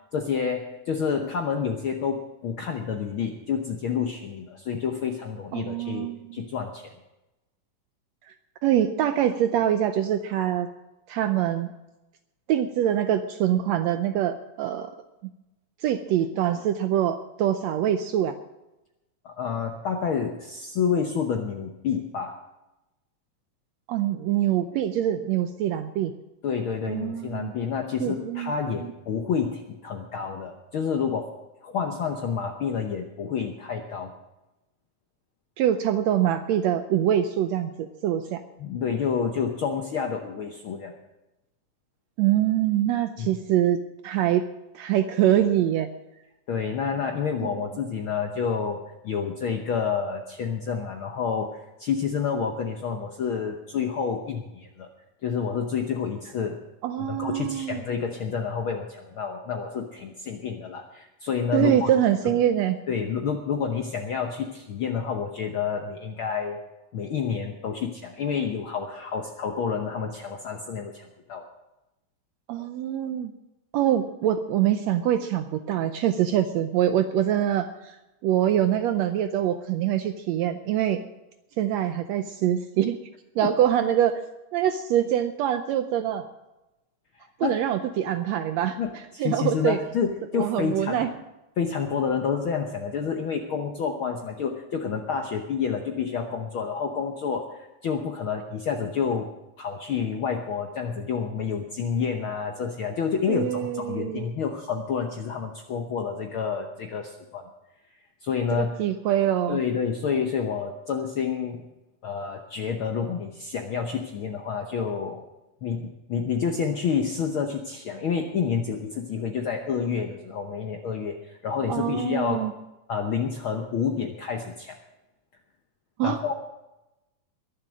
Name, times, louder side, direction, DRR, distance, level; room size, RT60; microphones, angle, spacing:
voice 1, 0.1-6.9 19.2-22.3 26.4-31.3 31.6-34.1 38.6-40.9 43.2-43.4 46.5-48.8 49.0-54.9 55.2-56.6 57.0-61.9 62.2-62.4 62.9-66.6 66.9-71.5 83.4-83.5 87.2-87.6 88.8-91.1 91.6-99.3 99.6-107.5 108.2-108.8 109.5-111.6 112.0-115.3 115.6-122.4 122.9-124.8 126.0-126.3, left 6 dB, 70° left, 3 dB, 1.2 m, -29 dB
voice 2, 5.5-6.4 8.6-10.7 11.1-11.7 12.5-14.9 15.8-18.4 23.9-26.1 26.8-27.5 28.0-28.5 28.8-28.9 35.6-38.4 42.2-43.8 44.0-44.4 44.7-45.9 47.4-47.5 56.8-57.8 61.5-62.8 72.5-73.3 73.7-77.9 78.2-81.0 81.6-83.0 83.4-84.2 84.5-86.3 87.4-88.8 89.2-89.8 90.3-91.1 103.3-104.3 108.5-109.6 121.7-122.5 126.0-126.2, right 11 dB, 75° right, 9 dB, 1.6 m, -24 dB
22.0 x 7.5 x 6.2 m, 0.98 s
omnidirectional pair, 3.6 m